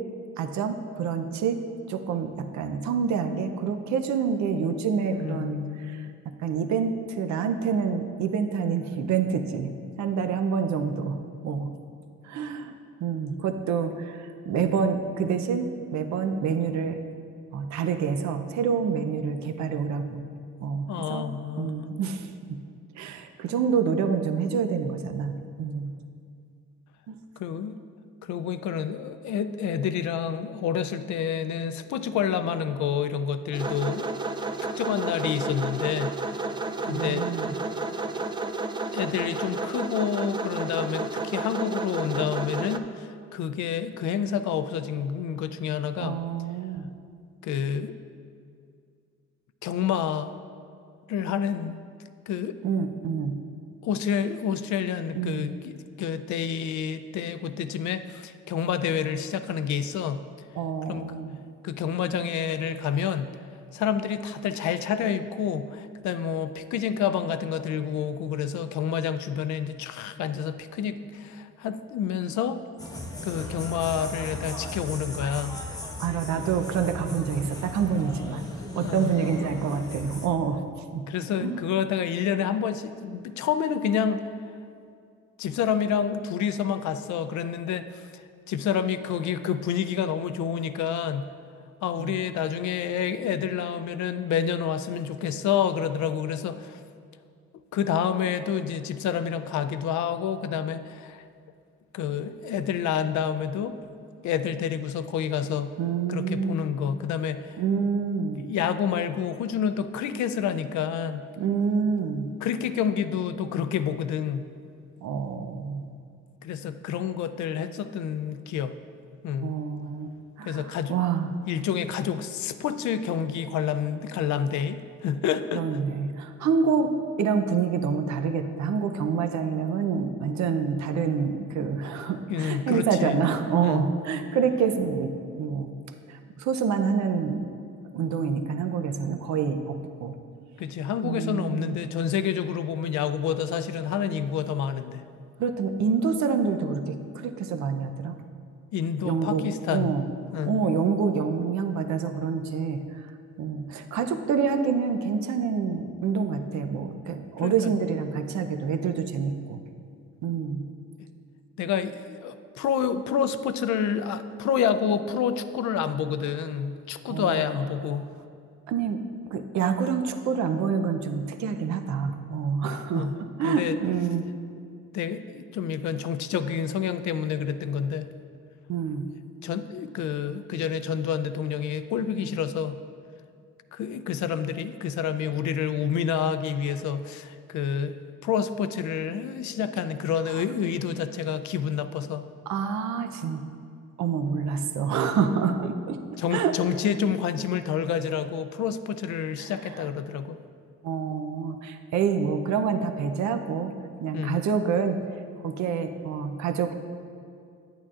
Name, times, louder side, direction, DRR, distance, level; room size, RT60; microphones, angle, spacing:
voice 1, 0.4-1.6 1.9-9.7 10.0-11.7 12.2-12.7 13.0-17.0 17.5-20.2 20.6-21.3 21.6-22.6 22.9-25.9 27.1-27.2 36.9-37.5 46.0-46.9 52.6-53.4 55.2-55.6 60.6-61.4 76.0-78.4 78.8-80.6 80.9-81.1 81.4-81.6 92.0-92.1 105.8-106.6 107.6-108.5 111.4-112.3 115.0-115.9 119.4-120.1 120.4-121.3 125.5-126.9 127.2-135.7 136.1-137.5 137.9-140.1 141.0-141.8 145.4-148.2 149.0-149.4 149.7-150.1 150.5-153.1 153.4-159.6 160.2-160.6 167.1-167.4 168.7-169.0 169.3-174.3 178.7-179.1 190.3-190.4 192.5-193.4 194.0-196.0 196.3-196.6 199.4-199.5 200.8-203.7 204.0-205.0 205.4-206.7, right 6 dB, 70° right, 7 dB, 0.6 m, -27 dB
voice 2, 5.1-6.1 20.9-21.8 27.4-27.7 28.2-34.1 34.8-36.2 36.8-37.3 38.9-46.2 47.4-47.9 49.6-50.3 51.1-51.8 52.3-52.6 53.8-60.2 60.9-61.1 61.6-63.3 63.7-72.6 73.2-75.6 78.8-79.1 81.1-84.3 85.4-88.2 88.5-91.3 91.8-96.8 97.7-101.2 101.9-103.8 104.2-105.7 106.1-107.6 108.4-111.2 112.4-114.5 116.4-118.8 119.2-119.5 120.4-121.0 121.5-125.6 132.3-133.2 133.6-133.9 140.6-145.0 148.7-149.9 150.3-150.6 157.4-157.7 161.6-168.1 172.9-173.1 173.4-173.8 174.9-178.1 179.4-182.8 183.7-188.0 188.2-192.3 196.2-200.4 204.1-204.4, left 8 dB, 70° left, 12 dB, 0.5 m, -28 dB
sound 1, 33.5-42.8, right 3 dB, 15° right, 0.4 m, -31 dB
sound 2, 72.8-80.3, left 1 dB, 10° left, 1.0 m, -37 dB
10.0 x 8.8 x 2.4 m, 2.3 s
cardioid pair, 90°, 30 cm